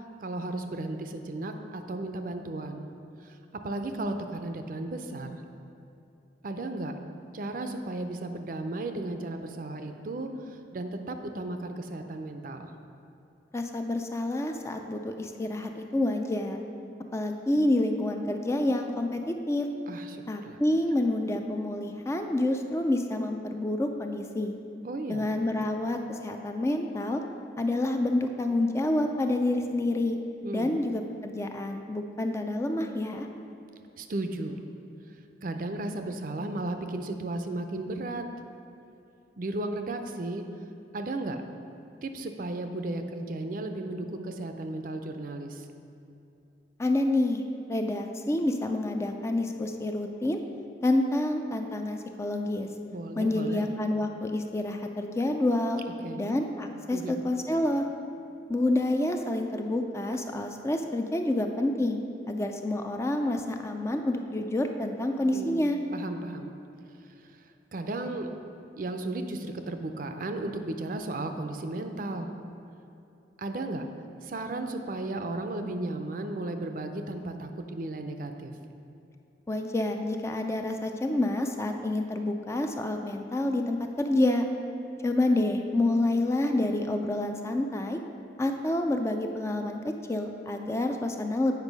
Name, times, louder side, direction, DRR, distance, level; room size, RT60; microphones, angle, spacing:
voice 1, 0.2-2.8 3.2-5.4 6.4-7.0 7.3-12.7 19.9-20.6 24.8-25.2 30.4-30.7 34.0-34.6 35.4-38.3 39.4-40.5 40.9-41.4 42.0-45.7 52.9-53.7 56.0-56.2 56.9-57.2 65.3-65.6 65.9-66.5 67.7-68.3 68.8-72.3 73.4-73.9 74.2-78.5, right 2 dB, 50° right, 6 dB, 0.5 m, -34 dB
voice 2, 13.5-16.6 17.1-19.7 20.3-24.5 25.1-27.2 27.6-30.2 30.5-33.3 46.8-47.4 47.7-50.4 50.8-52.7 53.2-55.8 56.2-57.9 58.5-62.0 62.3-65.8 79.5-84.4 85.0-88.0 88.4-89.8 90.1-91.5, left 1 dB, 15° left, 4 dB, 0.4 m, -28 dB
8.1 x 5.3 x 5.3 m, 2.8 s
head